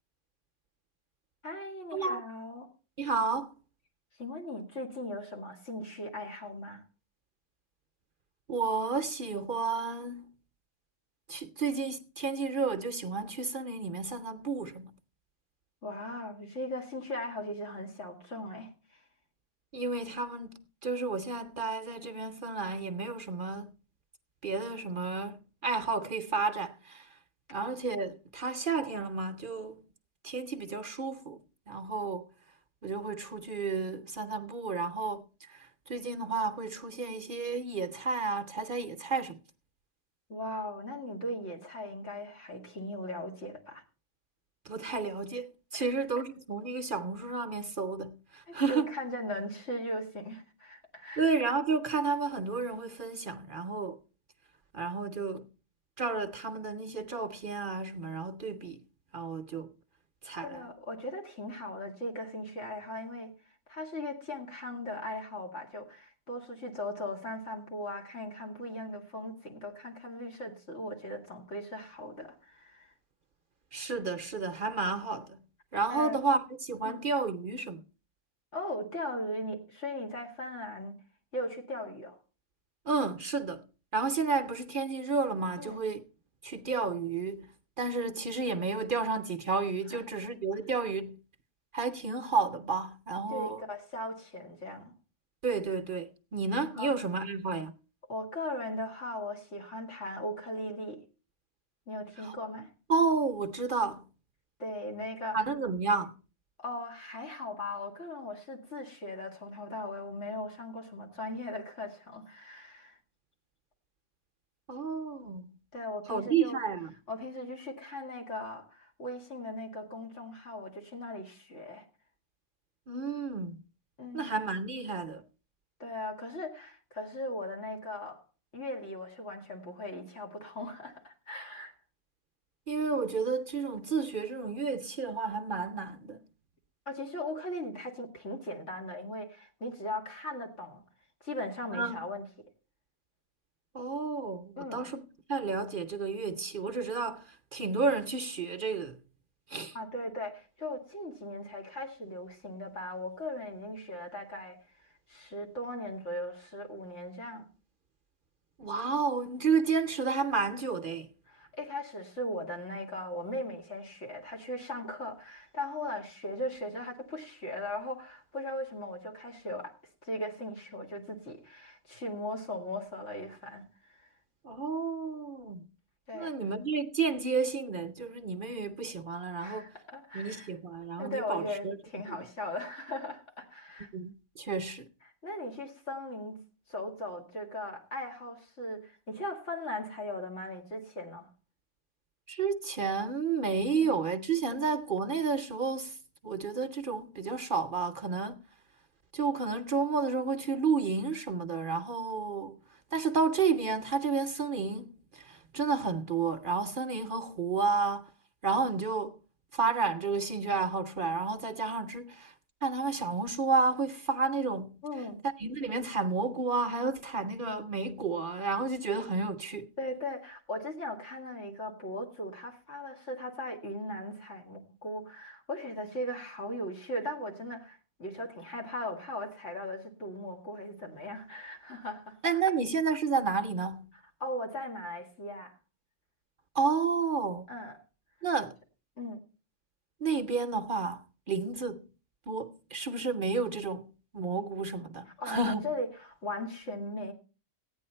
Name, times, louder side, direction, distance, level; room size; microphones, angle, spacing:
voice 1, 1.4-2.7 4.2-6.8 15.8-19.0 40.3-43.8 48.5-51.3 60.4-63.3 63.7-72.9 75.9-76.2 76.8-77.0 78.5-81.0 81.3-82.2 85.6-85.8 89.9-90.3 93.3-94.9 96.7-96.9 98.1-101.0 101.9-102.7 104.6-105.4 106.6-113.0 115.7-116.6 117.1-121.8 124.0-124.4 125.8-128.2 128.5-131.7 136.9-140.8 141.2-142.3 144.6-144.8 149.7-154.6 155.1-157.5 161.3-169.8 170.0-173.7 174.0-174.1 176.1-176.3 179.4-180.5 181.0-183.9 185.2-186.4 186.7-191.3 193.7-194.0 214.8-215.2 219.8-232.2 234.2-235.5 237.5-237.8 239.0-239.2 245.1-247.1, left 1 dB, 75° left, 2.5 m, -38 dB
voice 2, 3.0-3.5 8.5-10.3 11.3-14.9 19.7-23.7 24.4-27.1 27.5-29.8 30.2-31.4 31.7-32.3 32.8-39.4 44.7-48.9 51.2-54.0 54.7-55.4 56.0-58.8 59.1-59.7 60.2-60.6 73.7-75.4 75.7-77.8 82.9-83.6 83.9-86.0 86.4-87.5 87.8-91.2 91.7-93.6 95.4-97.7 102.2-102.3 102.9-104.1 105.3-106.2 114.7-115.6 116.1-116.9 122.9-123.6 124.1-125.2 132.7-136.2 141.7-142.0 143.7-149.0 149.5-149.8 158.6-161.1 174.4-175.7 176.1-179.7 180.1-181.8 183.9-184.9 192.3-196.0 196.2-198.4 199.1-202.6 202.9-208.1 208.4-209.2 209.5-212.3 212.6-214.8 215.4-219.7 232.2-233.9 236.5-237.5 238.2-238.6 240.0-241.9 242.3-245.7, right 4 dB, 50° right, 0.8 m, -31 dB
15.0 x 9.5 x 4.3 m
omnidirectional pair, 1.3 m